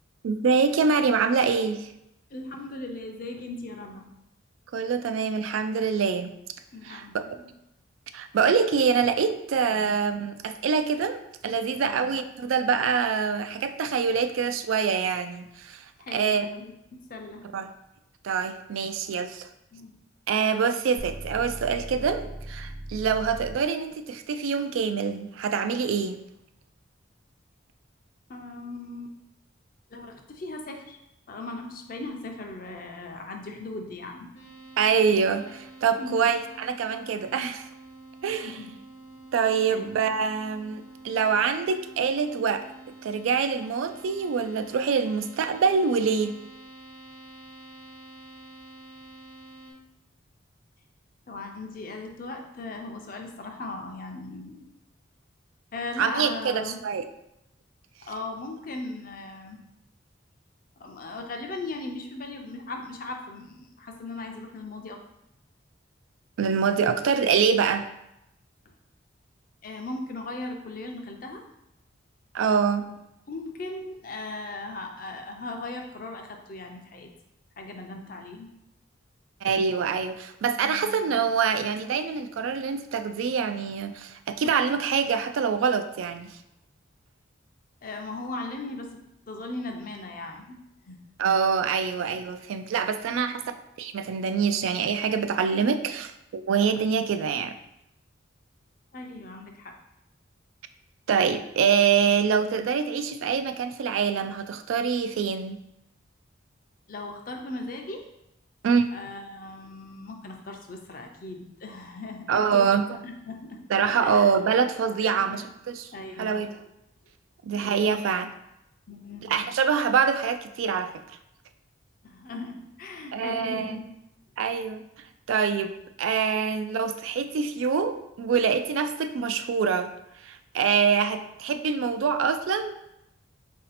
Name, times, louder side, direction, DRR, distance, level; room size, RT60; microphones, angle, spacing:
voice 1, 0.2-1.9 4.7-6.3 6.8-7.2 8.1-15.8 16.1-16.5 17.5-17.7 18.2-19.5 20.3-26.2 34.8-37.7 38.2-38.6 39.3-42.7 43.0-46.4 56.0-57.0 66.4-67.9 72.3-72.9 79.4-86.4 91.2-97.6 101.1-105.6 108.6-108.9 112.3-112.8 113.7-115.8 116.2-116.5 117.4-118.3 119.2-120.9 123.1-123.8 124.4-124.8 125.3-129.9 130.2-132.7, right 6 dB, 85° right, 10 dB, 0.3 m, -25 dB
voice 2, 2.3-4.1 6.7-7.5 9.7-9.9 11.8-12.1 16.0-17.4 19.7-19.9 28.3-29.2 29.9-31.0 31.3-34.3 36.0-36.3 38.4-38.7 39.1-39.2 39.7-39.9 51.3-54.6 55.7-56.8 58.0-59.6 60.8-65.0 68.7-68.8 69.6-71.4 72.8-72.9 73.3-77.1 77.6-78.5 80.6-80.9 81.2-81.3 87.8-90.6 90.9-91.0 93.1-93.2 98.9-99.7 106.9-108.0 108.9-112.7 113.0-113.6 114.0-114.5 115.0-115.4 115.9-116.5 117.5-117.9 118.9-119.4 122.0-123.9, left 2 dB, 45° left, 3 dB, 0.5 m, -38 dB
sound 1, 21.0-23.8, right 1 dB, 15° right, 0.3 m, -39 dB
sound 2, 34.3-49.7, right 2 dB, 65° left, 0.9 m, -48 dB
4.1 x 2.7 x 4.1 m, 0.84 s
head